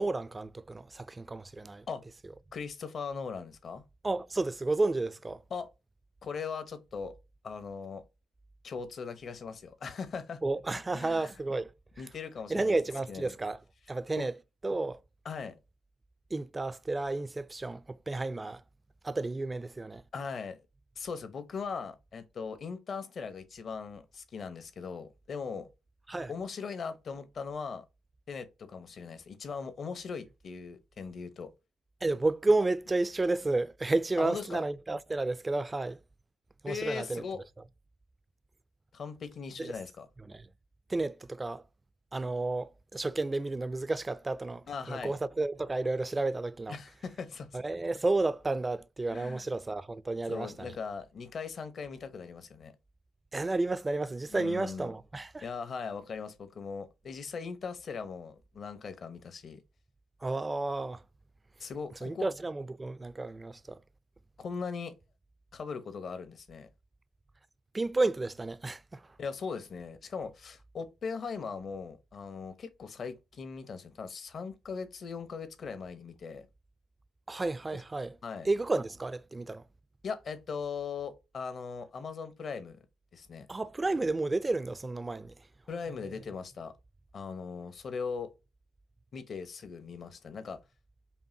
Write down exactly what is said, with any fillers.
ノーラン監督の作品かもしれないあ、ですよ。クリストファー・ノーランですか？あ、そうです。ご存知ですか？あ、これはちょっと、あの、共通な気がしますよ。お、あははすごい。似てるかもしえ、れないです。何が一番好好ききなですか？やっぱテネット、はい。インターステラー、インセプション、オッペンハイマーあたり有名ですよね。はい。そうですね。僕は、えっと、インターステラーが一番好きなんですけど、でも、はい。面白いなって思ったのは、テネットかもしれないです。一番おも面白いっていう点で言うと。え、でも僕もめっちゃ一緒です。一あ、番本当ですか？好きなのインターステラーですけど、はい。面白いえー、な、テすごっ。ネットでした。完璧に一緒じゃないですですか。よね。テネットとか、あのー初見で見るの難しかった後の、あ、あのはい。考察とかいろいろ調べた時の、そうそう。えー、そうだったんだっていうあの面白さ、本当にありそう、ましたね。なんか、にかい、さんかい見たくなりますよね。え、なります、なります。実う際見ましたもん。ん。いや、はい、わかります、僕も。で、実際、インターステラーも何回か見たし、ああ、すごい、そう、インタースここ、テラーも僕も何回も見ました。こんなに被ることがあるんですね。ピンポイントでしたね。いや、そうですね。しかも、オッペンハイマーも、あの、結構最近見たんですよ。多分さんかげつ、よんかげつくらい前に見て、はいはいはい。はい。映画館ですかあれって見たの？いや、えっと、あの、アマゾンプライムですね。あ、プライムでもう出てるんだ、そんな前に。プライムで出てました。あの、それを見てすぐ見ました。なんか、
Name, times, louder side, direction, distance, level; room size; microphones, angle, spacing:
voice 1, 0.0-1.8 4.0-5.4 10.4-11.7 12.5-13.6 13.9-14.4 14.6-15.0 16.3-18.6 19.0-20.0 26.1-26.3 32.0-36.0 36.6-37.2 39.6-39.7 40.3-40.5 40.9-41.6 42.1-46.8 47.5-50.7 53.3-55.4 60.2-61.0 62.0-63.8 67.7-69.0 77.3-78.2 78.4-79.6 83.5-85.3, right 2 dB, 20° right, 0.4 m, -31 dB
voice 2, 2.5-3.8 5.5-5.7 6.2-7.1 7.4-8.0 8.6-10.4 10.9-11.3 12.0-12.8 13.1-13.2 14.2-14.3 15.2-15.6 20.1-20.6 21.0-25.7 26.3-27.8 28.3-31.5 34.2-34.7 36.7-37.4 38.9-40.1 44.7-45.2 46.7-47.5 49.1-49.5 50.3-52.7 54.3-54.9 55.4-59.6 61.6-62.3 64.4-65.0 65.5-66.7 69.2-76.5 77.7-77.8 78.2-78.5 80.0-82.8 83.1-83.5 85.7-86.7 87.1-88.3 89.1-90.6, left 5 dB, 50° left, 0.8 m, -39 dB
5.3 x 2.5 x 2.7 m
cardioid pair, 90°, 0 cm